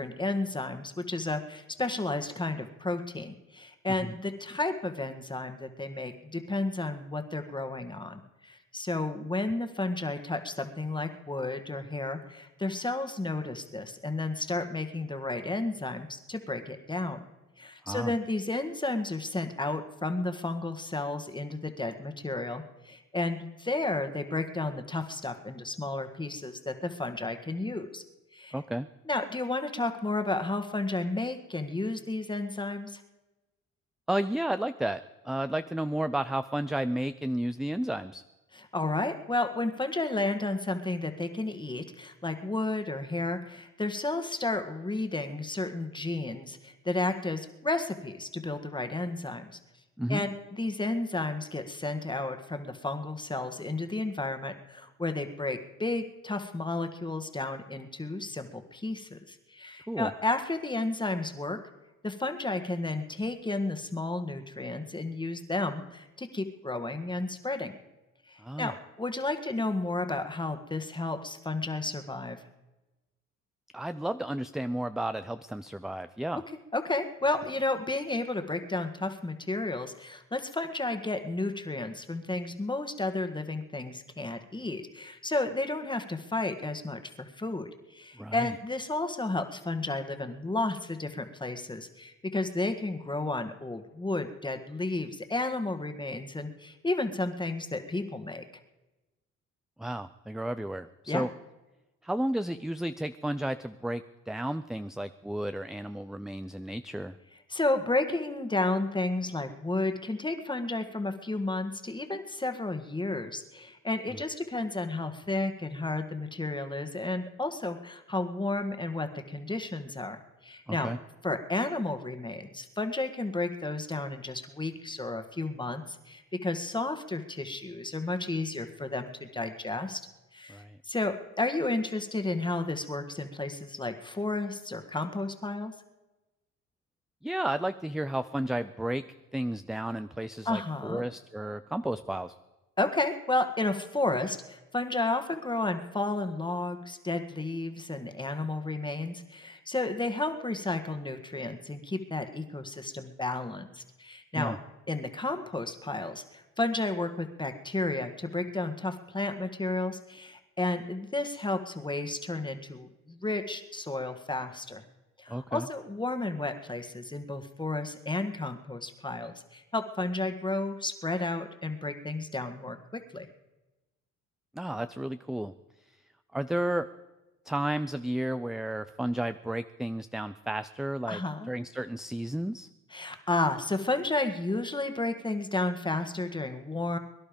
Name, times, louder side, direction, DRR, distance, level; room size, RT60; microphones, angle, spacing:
voice 1, 0.0-17.2 17.6-28.0 28.3-28.6 29.1-33.0 38.5-49.5 50.1-61.6 62.0-67.7 68.3-72.4 76.7-98.4 101.1-101.3 107.5-120.2 120.4-120.9 121.2-130.0 130.3-135.7 140.4-141.0 142.8-154.6 154.9-164.8 165.2-173.3 181.1-181.5 182.9-187.0, left 2 dB, 15° left, 8 dB, 1.6 m, -32 dB
voice 2, 28.5-28.9 34.1-38.2 50.0-50.2 59.9-60.1 68.4-68.7 73.7-76.4 88.2-88.5 99.8-101.3 102.0-107.1 114.1-114.2 120.7-121.0 130.5-130.8 137.2-139.0 139.3-142.4 154.4-154.6 165.3-165.7 174.5-175.5 176.3-176.9 177.5-181.2 181.5-182.7, right 1 dB, ahead, 11 dB, 0.5 m, -32 dB
23.0 x 11.0 x 5.2 m, 1.0 s
cardioid pair, 90°, 30 cm